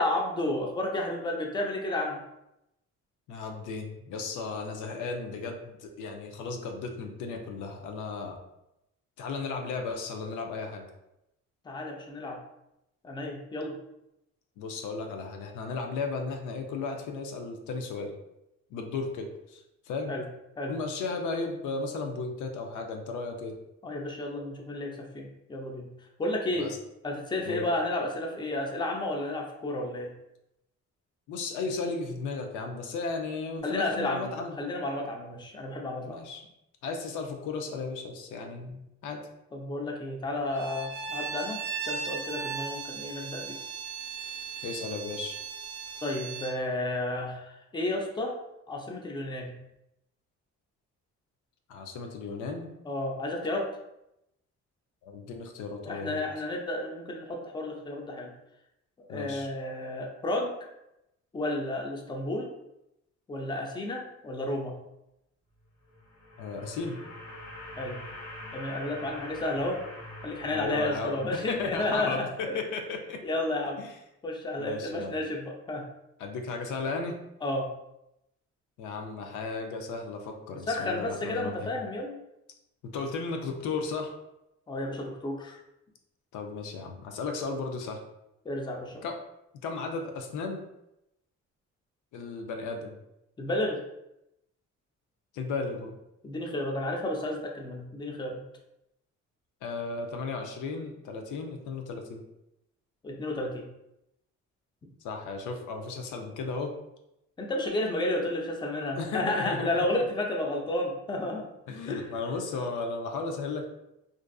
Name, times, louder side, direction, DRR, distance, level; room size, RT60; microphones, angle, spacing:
voice 1, 0.0-2.2 11.6-12.4 13.0-13.8 20.1-20.2 20.6-20.7 23.8-25.9 26.2-26.7 27.0-30.1 33.6-34.3 34.6-36.2 39.5-41.6 41.8-43.6 46.0-48.3 48.7-49.5 52.9-53.7 55.9-58.3 59.1-60.5 61.3-62.5 63.3-64.7 67.8-68.0 68.5-69.8 70.2-72.6 73.2-73.8 74.2-75.8 77.4-77.7 80.5-82.2 84.7-85.6 88.4-89.0 93.4-93.8 96.2-98.4 103.0-103.6 107.4-111.5 111.9-112.0, left 1 dB, 15° left, 1 dB, 0.4 m, -32 dB
voice 2, 3.3-8.4 9.2-10.9 14.6-18.1 18.7-20.1 20.7-23.5 26.5-26.8 27.4-27.6 31.3-34.6 36.1-36.5 36.8-39.2 44.6-45.4 51.7-52.7 55.0-56.2 59.1-59.5 66.4-67.0 70.5-73.2 73.8-73.9 74.6-75.1 76.2-77.2 78.8-81.8 82.8-84.1 86.3-88.0 89.0-89.2 89.6-90.6 92.1-93.0 95.3-96.0 99.6-102.2 105.0-106.7 108.9-110.0 111.7-113.7, left 4 dB, 85° left, 4 dB, 0.5 m, -35 dB
Bowed string instrument, 40.5-46.6, right 5 dB, 70° right, 0.5 m, -37 dB
sound 1, 65.8-72.9, left 1 dB, 65° left, 0.9 m, -45 dB
2.5 x 2.4 x 2.3 m, 0.86 s
cardioid pair, 90°, 30 cm